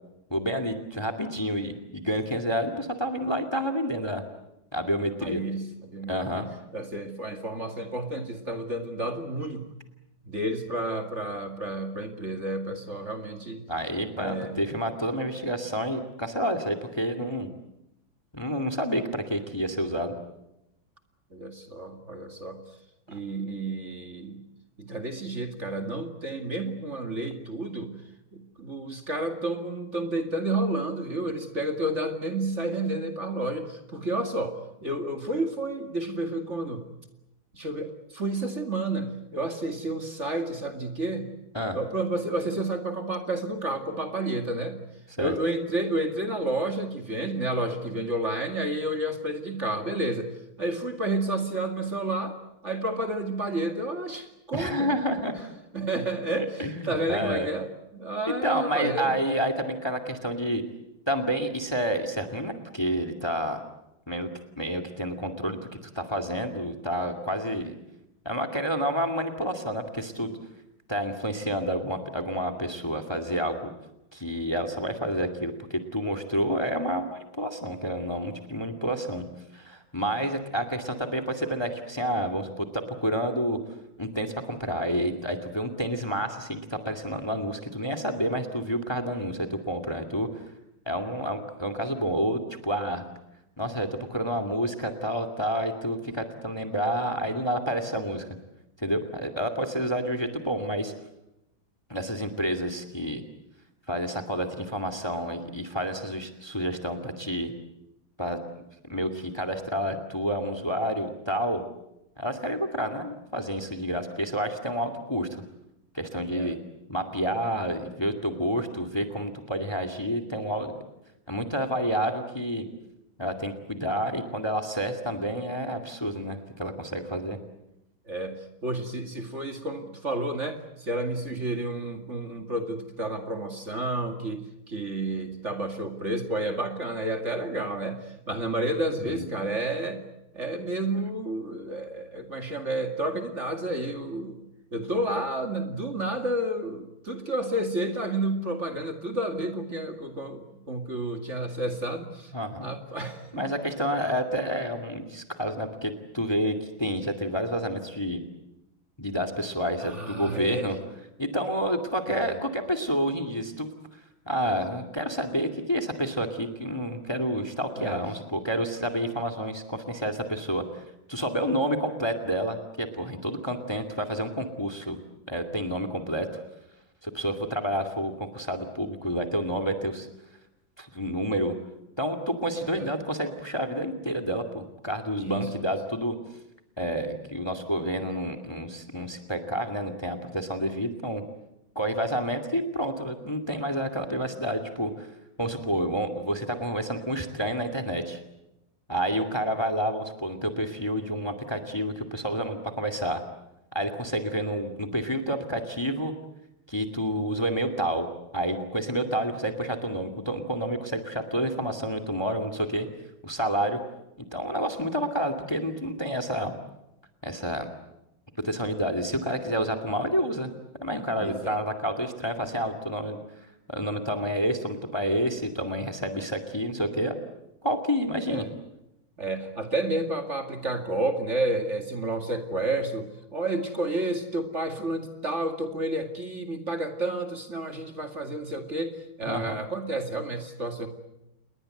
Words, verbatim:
Vou bem ali rapidinho e, e ganho quinhentos reais. O pessoal tava vindo lá e tava vendendo a, a A biometria. eles, a biometria. Aham. Essa info- a informação é importante. Você estava dando um dado único deles para a empresa. É, o pessoal realmente. Aí, pá, eu tive que filmar toda a minha investigação e cancelar isso aí, porque não, não, não sabia que para que que ia ser usado. Olha só, olha só. E, e, e tá desse jeito, cara. Não tem, mesmo com a lei e tudo, os caras estão tão deitando e rolando, viu? Eles pegam teu dado mesmo e saem vendendo aí pra loja. Porque, olha só, eu, eu fui, foi, deixa eu ver, foi quando? Deixa eu ver, foi essa semana. Eu acessei um site, sabe de quê? Eu, Ah, pronto, você, você acessei o site para comprar uma peça do carro, comprar uma palheta, né? Eu, eu certo. entrei, eu entrei na loja que vende, né? A loja que vende online, aí eu olhei as peças de carro, beleza. Aí fui para a rede social do meu celular, aí propaganda de palheta. Eu acho, como? É, tá vendo aí como é que É. é? Ah, Então, mas rapaz, é. aí, aí também cai na questão de. Também isso é, isso é ruim, né? Porque ele tá meio que, meio que tendo controle do que tu tá fazendo, tá quase. É uma, querendo ou não, é uma manipulação, né? Porque se tu tá influenciando alguma, alguma pessoa a fazer algo que ela só vai fazer aquilo porque tu mostrou, é uma manipulação, querendo ou não, um tipo de manipulação. Mas a a questão também pode ser benéfica, tipo assim, ah, vamos supor, tu tá procurando um tênis pra comprar, e aí, aí tu vê um tênis massa, assim, que tá aparecendo no anúncio, que tu nem ia saber, mas tu viu por causa do anúncio, aí tu compra, aí tu, é um, é um, é um caso bom, ou tipo, ah, nossa, eu tô procurando uma música, tal, tal, aí tu fica tentando lembrar, aí do nada aparece essa música, entendeu? Ela pode ser usada de um jeito bom, mas essas empresas que fazem essa coleta de informação e, e fazem essa su- sugestão para ti, para meio que cadastrar tu é um usuário tal, elas querem lucrar, né? Fazem isso de graça, porque isso eu acho que tem um alto custo. Questão É. de mapear, ver o teu gosto, ver como tu pode reagir, tem um alto, é muita variável que ela tem que cuidar e quando ela acerta também é absurdo, né? O que ela consegue fazer. Poxa, se, se for isso como tu falou, né? Se ela me sugerir um, um, um produto que está na promoção, que, que, que tá baixou o preço, pô, aí é bacana, aí é até legal, né? Mas na maioria das vezes, cara, é, é mesmo, é, é- como é que chama? É troca de dados aí. Eu, eu tô lá, né, do nada, tudo que eu acessei tá vindo propaganda, tudo a ver com, que, com, com, com o que eu tinha acessado. Aham. Rapaz, Mas a questão é até é um descaso, né? Porque tu vê que tem, já teve vários vazamentos de, de dados pessoais, sabe, do ah, governo. é, Então, tu- qualquer, qualquer pessoa hoje em dia, se tu. Ah, quero saber o que, que é essa pessoa aqui, que não quero stalkear, vamos supor, quero saber informações confidenciais dessa pessoa. Tu souber o nome completo dela, que é, porra, em todo canto tem, tu vai fazer um concurso, é, tem nome completo. Se a pessoa for trabalhar, for concursado público, vai ter o nome, vai ter os um número. Então, tu com esses dois dados consegue puxar a vida inteira dela, pô. Por causa dos bancos de isso, dados, isso. tudo é, que o nosso governo não, não, se não se precave, né? Não tem a proteção devida, então corre vazamento que pronto, não tem mais aquela privacidade. Tipo, vamos supor, você está conversando com um estranho na internet. Aí o cara vai lá, vamos supor, no teu perfil de um aplicativo que o pessoal usa muito para conversar. Aí ele consegue ver no, no perfil do teu aplicativo que tu usa o e-mail tal. Aí com esse e-mail tal ele consegue puxar teu nome. Com o nome ele consegue puxar toda a informação de onde tu mora, onde não sei o que, o salário. Então é um negócio muito avacalhado, porque não, não tem essa, essa proteção de dados. E se o cara quiser usar pro mal, ele usa. Mas o cara tá na causa estranho, fala assim, ah, o teu nome, o nome da tua mãe é esse, o nome do teu pai é esse, tua mãe recebe isso aqui, não sei o que. Qual que, imagina? É, até mesmo para aplicar golpe, né? É, simular um sequestro. Olha, eu te conheço, teu pai fulano de tal, eu tô com ele aqui, me paga tanto, senão a gente vai fazer não sei o quê. É, Aham. acontece realmente situações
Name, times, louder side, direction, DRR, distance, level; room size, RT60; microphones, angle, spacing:
voice 1, 0.3-4.2 4.7-5.4 6.1-6.5 13.7-17.5 18.3-20.1 41.5-41.8 45.2-45.3 54.5-55.3 56.6-57.5 58.4-60.6 61.1-63.6 64.1-64.3 64.6-65.7 66.0-67.7 68.2-70.3 70.9-73.7 74.1-79.2 79.5-83.6 84.0-90.3 90.9-93.0 93.6-98.3 98.8-100.9 101.9-103.2 103.9-107.5 108.2-108.4 108.9-111.6 112.2-115.4 115.9-116.6 116.9-120.7 121.3-122.7 123.2-127.4 139.0-139.3 152.3-152.7 153.4-158.2 159.0-160.8 161.2-163.7 164.3-170.8 171.1-175.0 175.3-176.3 177.0-180.1 180.8-181.5 182.0-186.2 186.8-191.2 191.8-195.1 195.4-198.2 198.9-203.2 203.7-206.1 206.7-212.9 213.2-213.8 214.2-216.5 217.2-217.7 218.4-220.5 220.8-223.2 223.7-227.1 227.6-228.5 239.3-239.6, equal, 15° left, 8 dB, 2.2 m, -29 dB
voice 2, 5.2-6.5 6.7-9.7 10.2-13.7 14.2-14.6 21.3-22.6 23.1-24.4 24.8-28.0 28.3-36.8 37.5-41.3 41.7-44.8 45.2-50.3 50.6-52.4 52.6-54.9 55.7-59.2 116.4-116.6 128.1-140.0 140.3-144.4 144.7-152.3 152.6-153.5 159.8-160.7 162.1-162.4 167.7-168.0 182.7-182.9 185.2-185.7 221.2-221.6 228.3-228.5 229.2-240.9, right 1 dB, 35° right, 5 dB, 2.5 m, -30 dB
29.0 x 21.5 x 7.9 m, 0.86 s
omnidirectional pair, 2.2 m